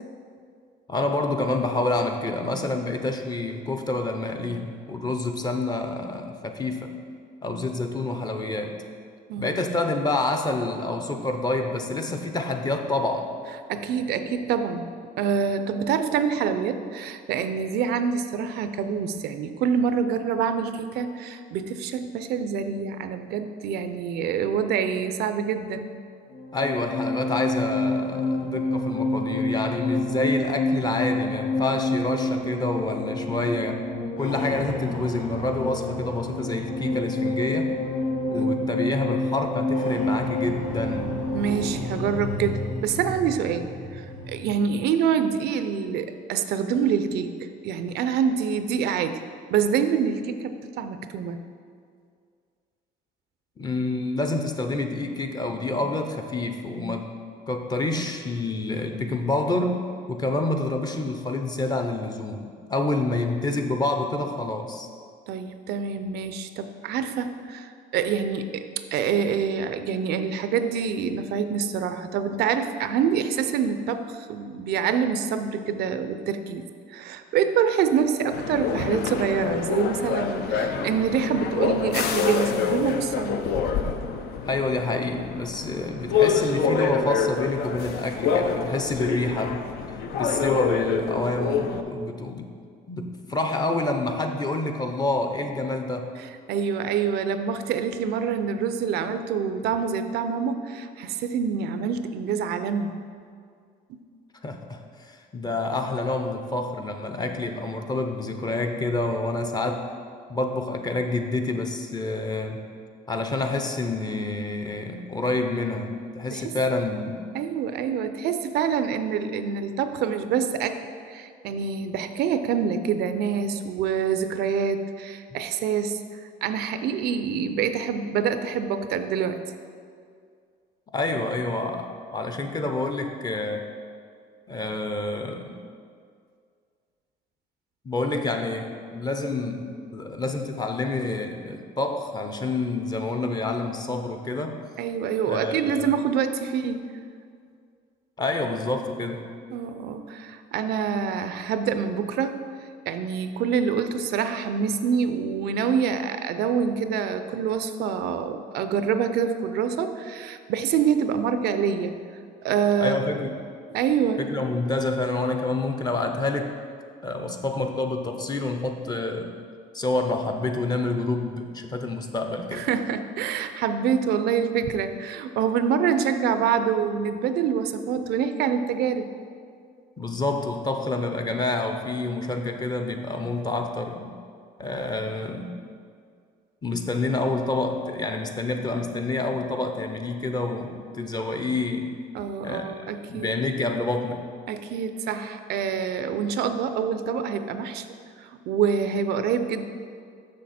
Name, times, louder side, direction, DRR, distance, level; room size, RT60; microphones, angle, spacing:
voice 1, 0.9-7.0 7.4-8.7 9.4-13.3 26.5-33.8 34.2-37.7 38.3-41.1 53.6-57.1 57.5-64.9 84.5-89.6 90.1-92.5 92.9-96.2 104.4-109.9 110.3-112.6 113.1-117.2 130.9-133.7 134.5-135.6 137.8-144.6 145.3-145.9 148.2-149.2 162.8-163.3 164.2-166.6 167.0-169.3 169.7-172.7 180.0-184.2 184.6-185.6 186.6-191.9 192.4-192.7 193.1-194.3, left 2 dB, 25° left, 5 dB, 0.6 m, -28 dB
voice 2, 13.7-14.9 15.2-25.9 38.3-38.7 41.3-49.2 49.5-51.4 65.3-68.7 68.9-83.4 96.2-102.9 103.9-104.0 116.3-116.5 117.3-120.8 121.1-126.0 126.4-129.4 144.8-146.8 149.5-152.4 152.9-162.0 162.4-163.0 163.7-164.2 172.5-179.1 192.1-193.3 194.5-197.8 198.2-199.6, right 7 dB, 75° right, 10 dB, 0.5 m, -26 dB
sound 1, 26.3-44.8, left 2 dB, 50° left, 1.1 m, -28 dB
sound 2, 78.3-91.8, left 6 dB, 70° left, 0.6 m, -26 dB
6.5 x 6.4 x 4.2 m, 2.2 s
cardioid pair, 110°, 17 cm